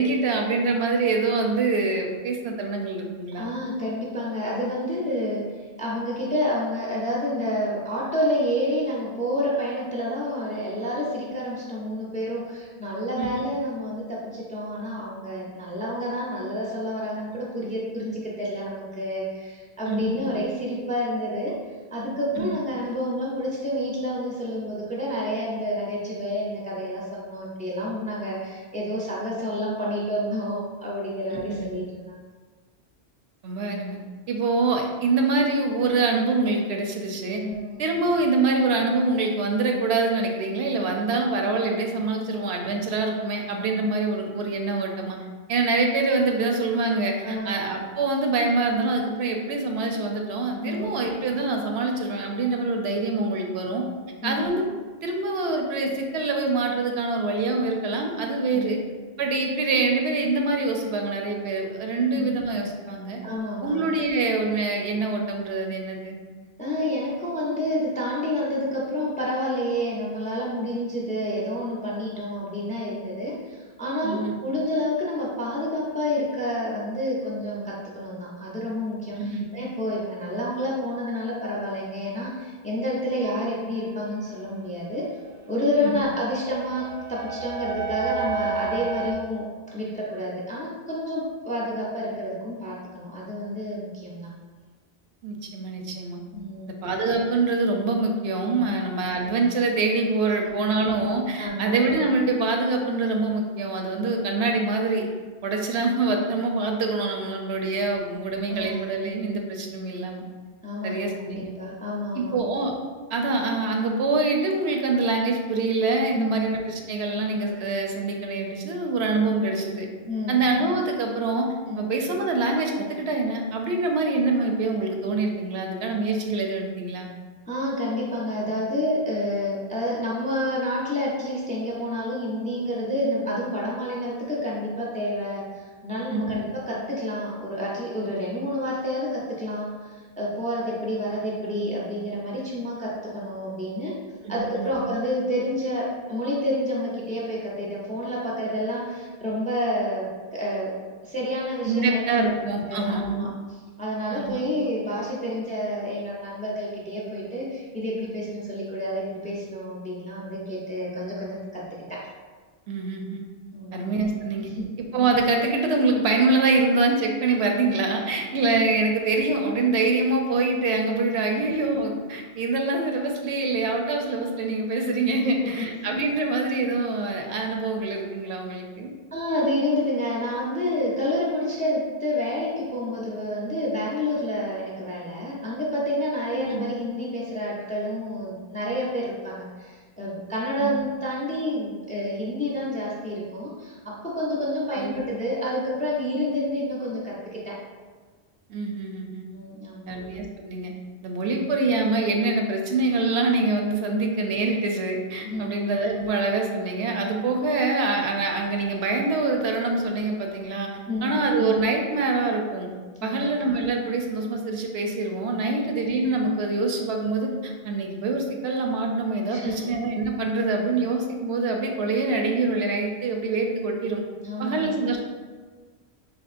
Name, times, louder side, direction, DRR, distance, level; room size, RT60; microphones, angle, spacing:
voice 1, 0.0-3.5 13.1-13.3 19.9-20.3 22.4-22.6 31.3-31.8 33.4-34.0 34.3-37.4 37.8-45.2 45.5-53.8 54.2-54.7 55.0-58.8 59.2-63.2 63.6-66.2 74.0-74.4 79.2-79.5 85.8-86.0 95.2-96.2 96.8-105.1 105.4-110.2 110.8-111.5 112.1-112.7 113.1-119.9 120.3-121.5 121.8-127.1 136.1-136.4 144.2-144.8 151.6-153.3 154.1-154.4 162.7-163.2 163.7-164.5 164.9-178.9 186.3-186.6 190.6-190.8 194.7-195.0 198.5-199.2 199.9-200.7 201.0-210.7 211.0-212.7 213.0-224.0 224.4-225.1, right 3 dB, 85° right, 2 dB, 0.8 m, -25 dB
voice 2, 3.4-5.4 5.8-21.6 21.9-32.1 37.4-37.8 42.2-42.3 47.2-47.5 50.6-51.0 54.2-54.5 58.5-58.7 62.1-62.3 63.2-63.8 66.6-85.1 85.5-94.3 96.3-96.7 98.6-98.8 101.4-101.7 108.5-108.9 110.6-112.3 116.1-116.5 120.1-120.4 121.7-121.8 127.5-144.0 144.3-150.7 151.0-153.3 153.8-162.1 163.5-163.8 164.4-164.6 171.3-171.4 175.2-175.7 179.1-197.6 199.3-199.9 205.2-205.5 210.9-211.2 213.0-213.4 215.5-215.6 219.3-219.7 224.2-224.7, equal, 10° left, -5 dB, 0.5 m, -29 dB
sound 1, 83.2-83.8 85.7-89.1, right 6 dB, 55° right, 0.6 m, -30 dB
4.3 x 2.9 x 2.5 m, 1.4 s
omnidirectional pair, 1.1 m